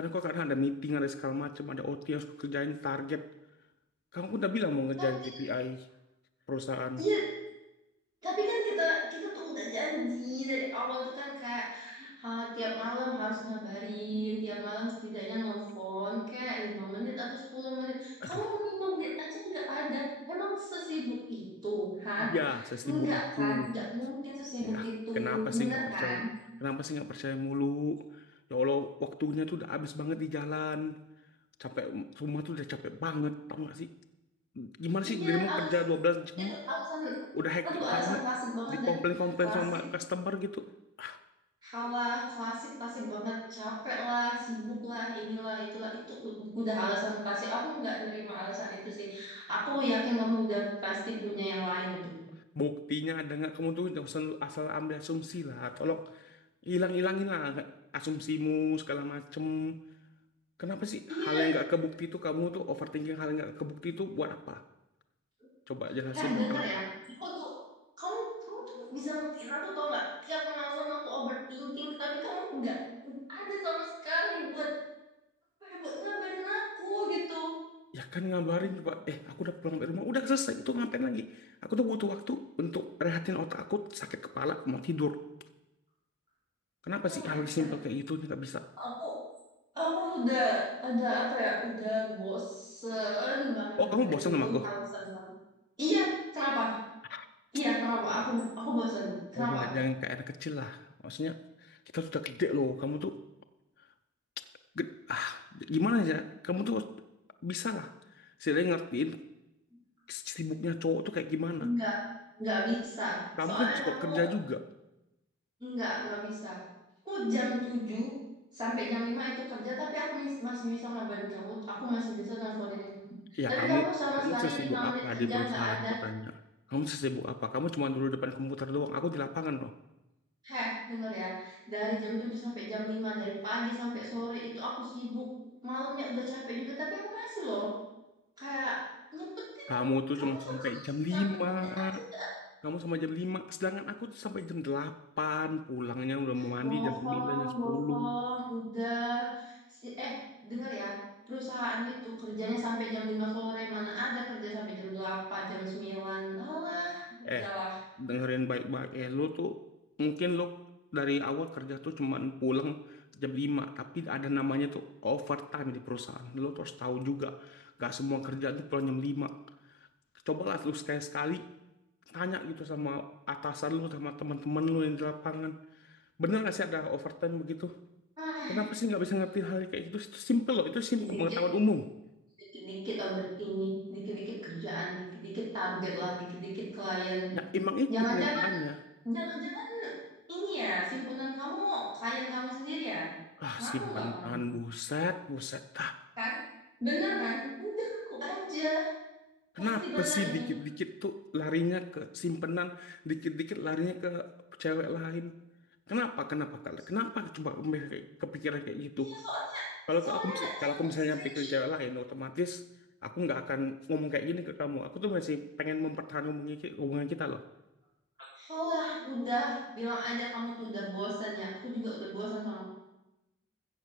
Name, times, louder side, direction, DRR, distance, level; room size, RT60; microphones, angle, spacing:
voice 1, 0.0-3.3 4.1-5.9 6.5-7.0 18.2-18.5 22.2-23.7 24.6-26.2 26.6-28.3 28.5-31.0 31.6-33.9 34.6-36.5 37.3-37.7 37.9-38.2 38.7-40.7 41.0-41.2 52.6-56.4 56.7-57.7 57.9-59.8 60.6-64.6 65.7-66.6 77.9-85.2 86.9-88.6 93.8-94.7 97.1-97.3 99.4-103.2 104.8-106.9 107.4-107.9 108.2-109.2 110.1-111.7 113.4-114.6 123.3-123.8 124.2-125.8 126.0-126.3 126.7-129.7 139.7-142.0 142.6-148.2 157.2-157.5 158.0-159.6 160.0-160.5 160.9-169.3 170.3-171.4 172.1-175.6 176.2-177.7 178.5-181.9 187.3-188.8 193.4-196.0 199.6-204.3 204.6-205.3 205.9-209.1 209.9-212.6 213.0-217.4, left 4 dB, 50° left, 6 dB, 0.5 m, -33 dB
voice 2, 8.2-22.3 22.8-26.3 35.1-35.6 36.7-37.1 37.6-38.9 39.4-39.8 41.6-52.1 61.1-61.5 66.1-66.8 67.2-67.5 68.0-74.7 75.6-77.5 87.1-87.7 88.8-89.2 89.7-94.8 95.1-95.3 95.8-96.7 97.5-99.7 100.0-100.1 111.6-112.0 112.4-113.2 113.5-114.2 115.6-116.6 117.0-118.1 118.5-125.9 130.4-135.2 135.6-137.7 138.4-138.8 139.1-139.8 140.2-140.7 141.1-141.2 141.8-141.9 142.1-142.3 146.6-149.5 149.8-150.2 150.4-150.9 151.3-158.2 178.2-178.6 181.0-181.2 182.5-187.4 187.9-188.4 189.0-189.9 190.3-193.1 193.6-194.4 196.2-196.3 196.8-198.9 199.6-200.5 209.0-209.6 210.1-210.7 211.1-211.5 218.3-222.7, equal, 20° right, -7 dB, 4.5 m, -34 dB
14.5 x 7.3 x 6.7 m, 0.93 s
head